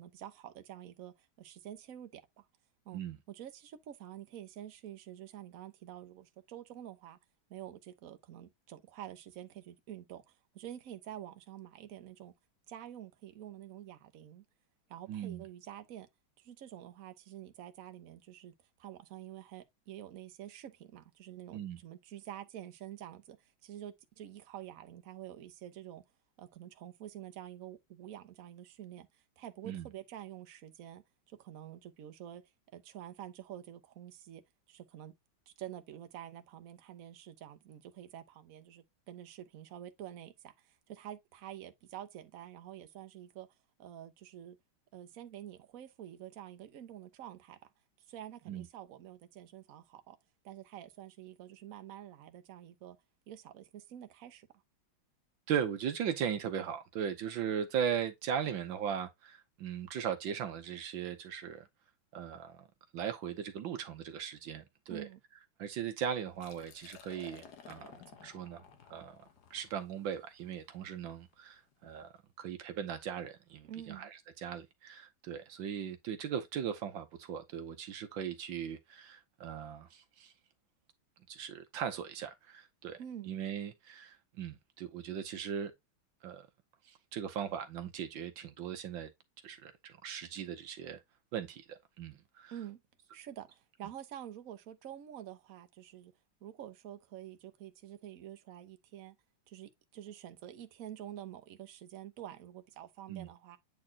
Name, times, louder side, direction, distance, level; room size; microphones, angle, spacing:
voice 1, 0.0-2.4 2.8-3.0 3.3-7.2 7.5-12.3 12.7-14.4 14.9-16.1 16.4-18.5 18.8-26.0 26.4-29.1 29.4-31.0 31.4-32.4 32.7-34.4 34.7-35.1 35.5-43.5 43.8-44.6 44.9-47.6 48.1-50.2 50.4-53.0 53.3-54.5 64.9-65.2 73.7-74.1 83.0-83.3 92.5-92.8 93.1-96.1 96.4-99.2 99.5-103.6, right 11 dB, 50° right, 1.2 m, -48 dB
voice 2, 15.1-15.5 21.5-21.8 29.6-29.9 48.5-48.7 55.5-61.7 62.1-62.7 62.9-65.0 65.6-68.6 68.9-69.2 69.5-80.3 81.3-83.0 83.3-85.7 86.2-86.5 86.8-89.1 89.4-91.0 91.3-92.5 103.1-103.3, right 8 dB, 70° right, 1.5 m, -38 dB
Liquid, 66.3-72.0, left 7 dB, 60° left, 1.4 m, -56 dB
8.7 x 4.1 x 2.8 m
omnidirectional pair, 2.2 m